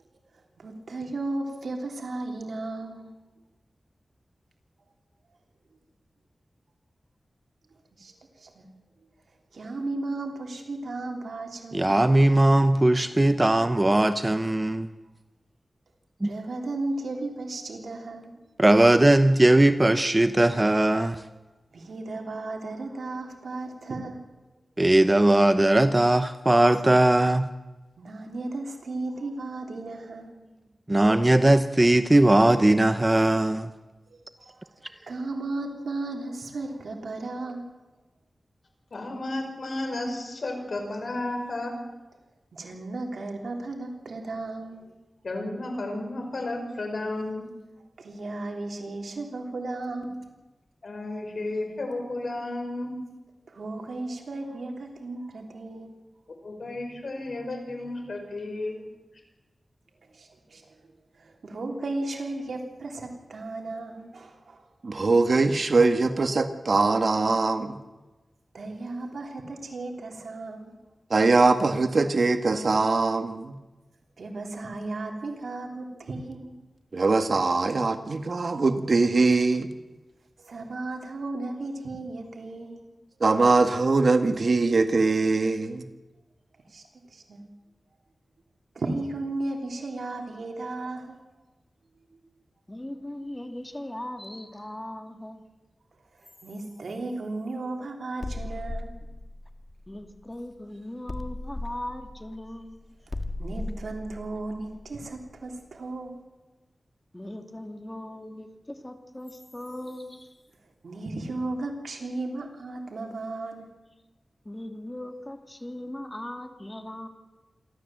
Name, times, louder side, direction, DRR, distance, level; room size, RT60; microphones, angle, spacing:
voice 1, 0.6-3.1 8.0-8.7 9.5-12.0 16.2-18.4 21.7-24.2 28.0-30.5 34.1-34.2 34.5-34.7 35.0-37.7 42.5-44.9 48.0-50.2 53.5-56.0 60.1-60.8 61.1-64.6 68.5-70.8 74.2-76.5 80.4-82.8 86.7-86.8 87.1-87.4 88.7-91.2 96.4-98.9 103.4-106.2 110.8-113.7, right 2 dB, 85° right, 2 dB, 3.3 m, -35 dB
voice 2, 11.7-14.9 16.2-16.3 18.6-21.2 24.8-27.5 30.9-33.7, right 1 dB, 25° right, 10 dB, 0.9 m, -19 dB
voice 3, 38.9-41.8 45.2-47.5 50.8-53.0 56.4-58.9, left 2 dB, 65° left, 3 dB, 5.4 m, -33 dB
voice 4, 64.8-67.7 71.1-73.5 76.9-79.7 83.2-85.8, right 3 dB, 60° right, 8 dB, 1.6 m, -22 dB
voice 5, 92.7-95.4 99.9-103.0 107.1-110.4 114.4-117.1, left 1 dB, 15° left, 5 dB, 2.4 m, -39 dB
sound 1, 98.2-100.6 101.1-105.7, left 2 dB, 35° left, 1.7 m, -37 dB
27.5 x 13.0 x 7.7 m, 1.1 s
wide cardioid pair, 80°, 0 cm